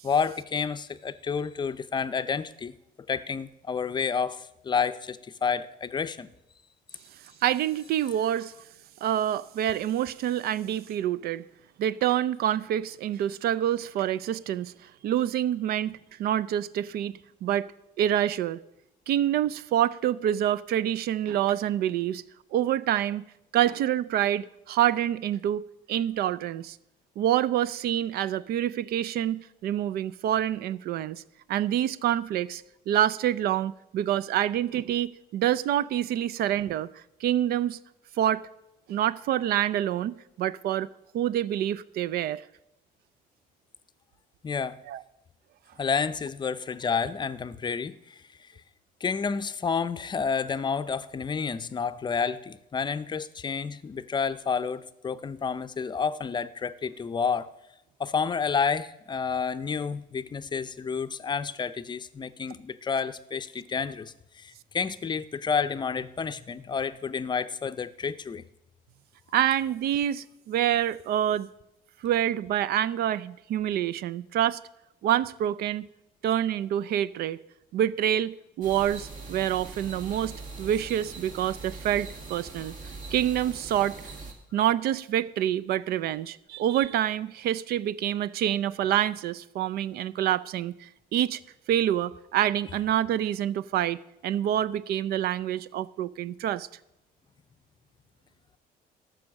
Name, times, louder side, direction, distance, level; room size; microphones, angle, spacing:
voice 1, 0.0-2.8 3.1-6.3 44.4-44.8 45.8-48.2 49.0-57.5 58.0-68.4, left 6 dB, 25° left, 0.6 m, -30 dB
voice 2, 7.4-8.5 9.0-11.4 11.8-17.1 17.4-17.7 18.0-18.6 19.1-22.2 22.5-23.2 23.5-25.6 25.9-26.8 27.2-31.2 31.5-36.9 37.2-37.8 38.2-38.5 38.9-40.9 41.1-42.4 44.9-45.0 69.3-71.5 72.0-74.6 75.0-75.8 76.2-77.4 77.7-80.3 80.6-82.7 83.1-84.0 84.5-91.4 91.7-96.7, right 11 dB, 70° right, 0.5 m, -27 dB
sound 1, 78.6-84.3, right 3 dB, 50° right, 1.9 m, -42 dB
13.0 x 6.3 x 6.4 m
cardioid pair, 110°, 17 cm